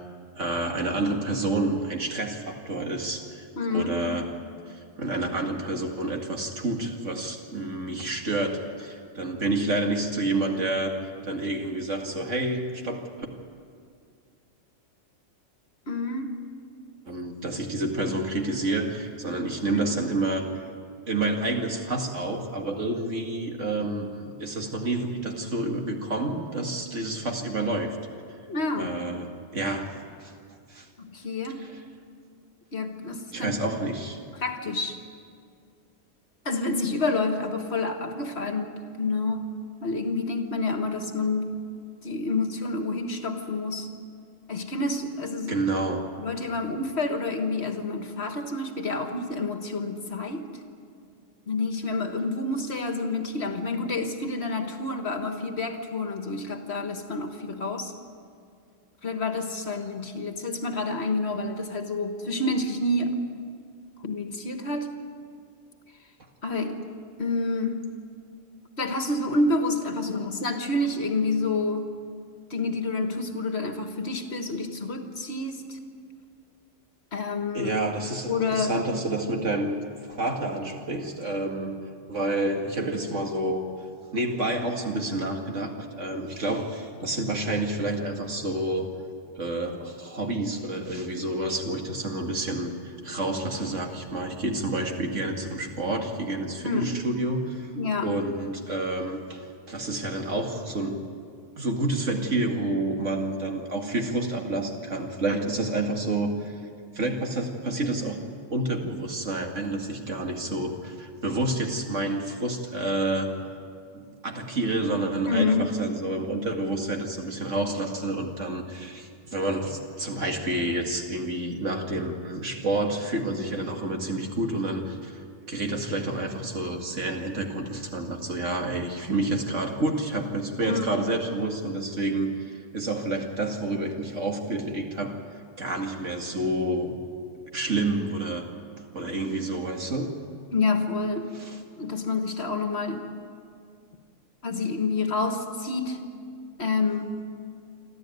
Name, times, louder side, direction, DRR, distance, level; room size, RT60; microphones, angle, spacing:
voice 1, 0.4-4.3 4.7-10.9 11.2-13.1 17.1-20.5 21.1-28.0 28.8-29.9 30.2-30.3 30.7-30.9 33.3-34.2 45.5-46.1 77.5-79.8 80.1-81.8 82.1-83.7 84.1-88.9 89.3-97.7 98.0-101.0 101.6-106.6 106.9-108.2 108.5-113.3 113.9-125.2 125.5-135.1 135.6-136.9 137.5-138.5 138.9-140.1 141.4-141.6, right 2 dB, 75° right, 2 dB, 2.5 m, -29 dB
voice 2, 3.6-4.0 15.9-16.4 19.7-19.8 28.5-29.0 31.0-31.6 32.7-33.6 34.4-35.0 36.4-39.4 39.8-41.6 42.0-43.9 44.5-45.6 46.2-50.5 51.5-57.9 59.0-63.2 64.0-64.9 66.4-66.8 67.2-67.9 68.8-72.0 72.5-75.8 77.1-77.8 78.3-78.8 96.6-97.0 97.8-98.1 115.3-115.7 130.7-131.1 140.5-141.3 141.8-143.1 144.4-146.0 146.6-147.1, left 3 dB, 60° left, 6 dB, 1.7 m, -28 dB
28.0 x 12.5 x 9.4 m, 2.3 s
omnidirectional pair, 1.3 m